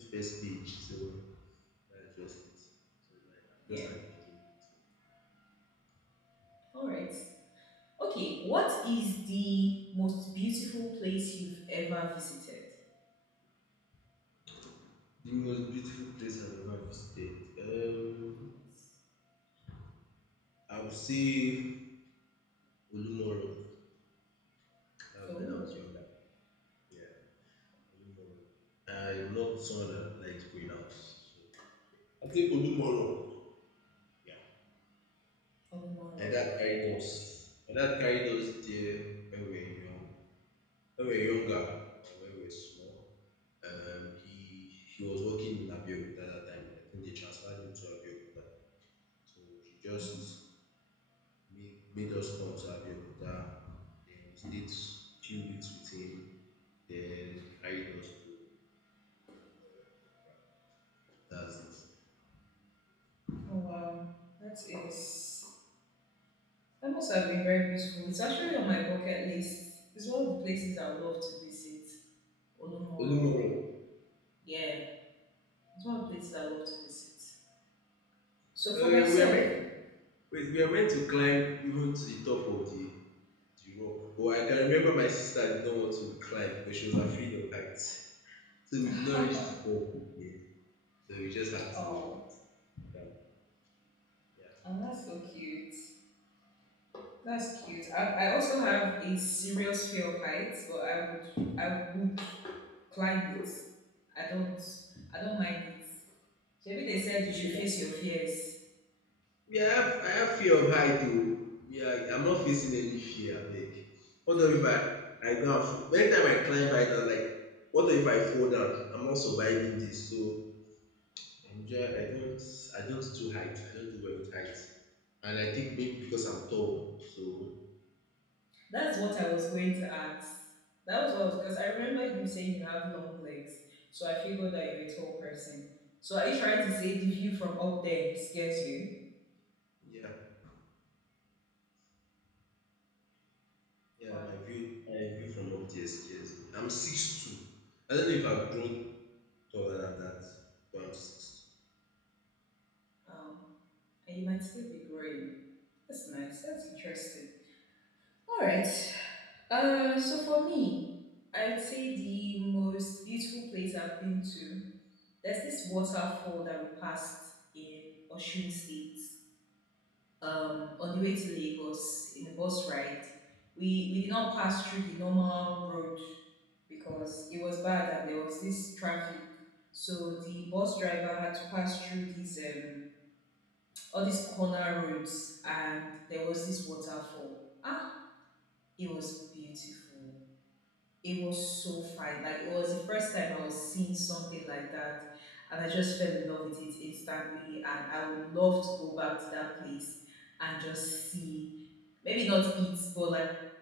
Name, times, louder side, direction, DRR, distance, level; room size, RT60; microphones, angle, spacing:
voice 1, 0.1-1.2 1.9-2.3 3.7-4.0 14.5-14.7 15.2-18.5 19.7-19.8 20.7-21.7 22.9-23.5 25.1-25.9 26.9-27.1 28.2-28.3 28.9-31.1 32.2-33.2 34.3-34.4 36.2-37.4 37.7-39.1 39.3-40.1 41.0-41.7 42.0-42.9 43.6-46.7 46.9-48.1 49.8-50.3 51.5-53.5 54.1-54.2 54.5-55.0 55.2-56.2 56.9-58.3 61.3-61.6 63.3-63.4 73.0-73.6 78.7-79.5 80.3-82.9 83.7-87.1 87.3-88.0 88.3-88.4 88.7-89.4 89.6-90.3 91.1-92.0 92.9-93.1 94.4-94.5 107.5-107.6 109.5-111.4 111.6-113.7 114.3-114.9 115.2-117.3 117.7-120.4 121.4-124.7 125.2-127.5 139.9-140.1 144.0-147.4 147.9-148.8 149.5-150.2 150.7-151.3, left 2 dB, 65° left, 0 dB, 0.4 m, -33 dB
voice 2, 3.7-4.0 4.4-4.5 6.7-7.6 8.0-12.6 25.3-25.8 31.5-31.6 35.7-36.3 36.9-37.0 50.0-50.2 54.4-54.6 55.4-55.6 59.3-59.4 63.4-64.0 64.4-65.5 66.8-69.6 69.9-71.8 72.6-73.3 74.5-74.8 75.7-77.3 78.6-79.4 86.9-87.1 87.9-88.0 88.9-89.5 91.7-92.2 94.6-95.9 96.9-102.6 102.9-103.6 104.1-105.7 106.6-108.5 128.7-130.3 130.9-133.4 133.7-135.6 136.0-138.9 144.1-144.4 153.1-153.4 154.1-155.3 155.9-157.2 158.3-159.2 159.5-160.8 161.3-164.6 165.2-167.1 167.5-169.1 170.2-172.9 173.6-176.2 176.7-179.2 179.7-182.8 183.9-187.3 187.6-187.9 188.8-190.1 191.0-201.5 202.0-203.2, equal, 20° left, -5 dB, 0.8 m, -35 dB
3.5 x 2.5 x 4.4 m, 1.0 s
head